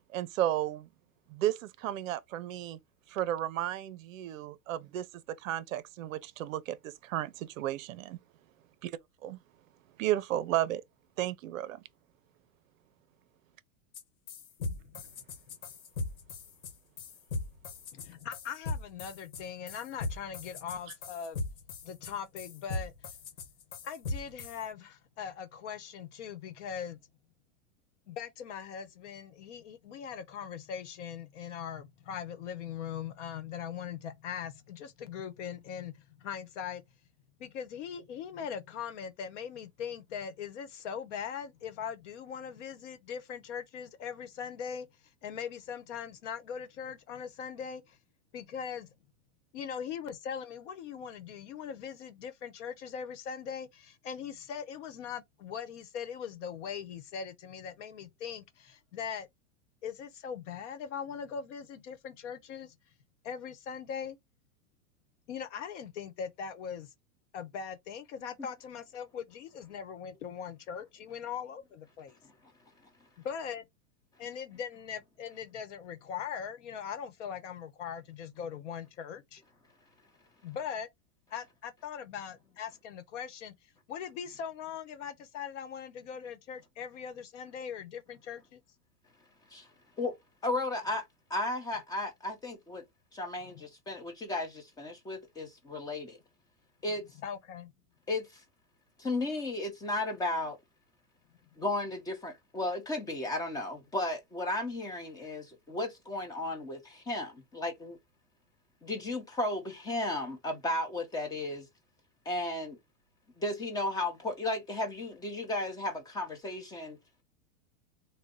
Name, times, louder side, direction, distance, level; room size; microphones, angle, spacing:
voice 1, 0.1-0.9 1.3-2.8 3.1-8.2 8.8-9.4 10.0-10.8 11.2-11.8, right 13 dB, 65° right, 0.6 m, -33 dB
sound 1, 13.9-14.0 14.3-24.6, left 2 dB, 90° left, 1.3 m, -38 dB
voice 2, 14.6-15.0 15.5-15.6 17.9-21.4 21.8-22.9 23.8-27.0 28.1-36.8 37.4-44.9 45.2-48.0 48.3-48.9 49.5-59.3 59.8-62.8 63.2-64.2 65.3-66.9 67.3-72.2 73.2-73.7 74.2-79.4 80.4-80.9 81.3-83.5 83.9-88.6 93.5-93.6 97.2-97.7, left 7 dB, 55° left, 1.0 m, -40 dB
voice 3, 90.4-91.0 91.3-92.8 93.1-96.2 96.8-97.1 98.1-98.4 99.0-100.6 101.6-108.0 108.8-111.7 112.2-112.8 113.4-117.0, left 2 dB, 10° left, 0.8 m, -34 dB
4.1 x 2.1 x 3.6 m
supercardioid pair, 155°, 42 cm